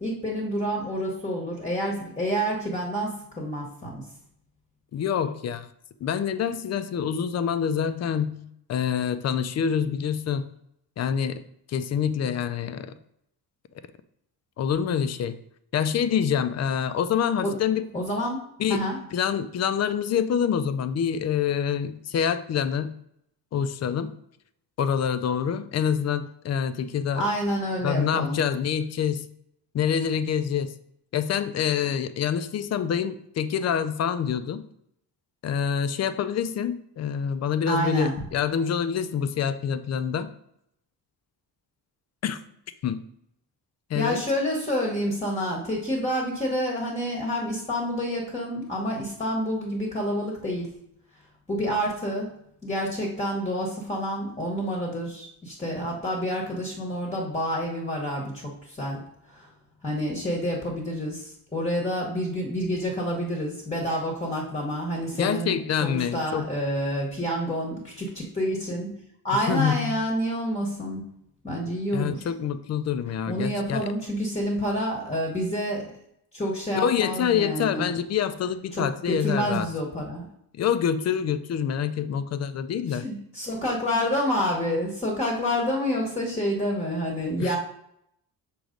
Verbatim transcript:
İlk benim durağım orası olur. Eğer eğer ki benden sıkılmazsanız. Yok ya. Ben neden sizden sıkıldım? Uzun zamandır zaten e, tanışıyoruz biliyorsun. Yani kesinlikle yani e, olur mu öyle şey? Ya şey diyeceğim. E, o zaman O, hafiften bir o zaman bir aha, plan planlarımızı yapalım o zaman. Bir e, seyahat planı oluşturalım oralara doğru. En azından e, Tekirdağ aynen öyle tam ne yapalım. yapacağız, ne edeceğiz, nereleri gezeceğiz. Ya sen e, yanlış değilsem dayım Tekirdağ falan diyordun. E, şey yapabilirsin. E, bana biraz böyle Aynen. yardımcı olabilirsin bu seyahat plan- planında. Hı. Ya Evet. şöyle söyleyeyim sana. Tekirdağ bir kere hani hem İstanbul'a yakın ama İstanbul gibi kalabalık değil. Bu bir artı. Gerçekten doğası falan on numaradır. İşte hatta bir arkadaşımın orada bağ evi var abi, çok güzel. Hani şey de yapabiliriz. Oraya da bir gün bir gece kalabiliriz. Bedava konaklama. Hani senin Gerçekten mi? sonuçta Çok e, piyangon küçük çıktığı için. Aynen ya, niye olmasın? Bence iyi Ya olur. çok mutludurum ya. Onu Gerçi ya, yapalım çünkü senin para e, bize çok şey o yeter yapmaz yeter. yani. Bence bir haftalık bir Çok tatile yeter götürmez bize rahat. o para. Yo götürür götürür merak etme o kadar da değil de. Sokaklarda mı abi? Sokaklarda mı yoksa şeyde mi? Hani ya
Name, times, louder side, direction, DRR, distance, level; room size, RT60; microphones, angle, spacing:
voice 1, 0.0-4.1 17.4-17.6 17.9-18.4 18.7-19.0 27.1-28.4 37.7-38.1 43.9-50.7 51.5-52.3 52.6-59.0 59.3-59.5 59.8-65.5 65.8-68.9 69.2-71.0 71.4-72.3 73.3-75.9 76.3-77.9 78.7-80.3 82.9-87.6, equal, 15° left, -2 dB, 1.0 m, -28 dB
voice 2, 4.9-5.7 6.0-10.5 11.0-11.4 11.7-13.0 14.6-15.4 15.7-17.9 18.6-22.9 23.5-24.1 24.8-27.3 27.8-29.3 29.7-30.7 31.1-34.6 35.4-40.3 42.2-42.4 42.8-43.0 43.9-44.2 65.2-66.5 69.5-70.0 71.9-73.9 76.7-79.7 80.5-83.1 87.4-87.5, left 8 dB, 40° left, 12 dB, 0.4 m, -26 dB
6.2 x 3.0 x 5.0 m, 0.76 s
cardioid pair, 145°, 40 cm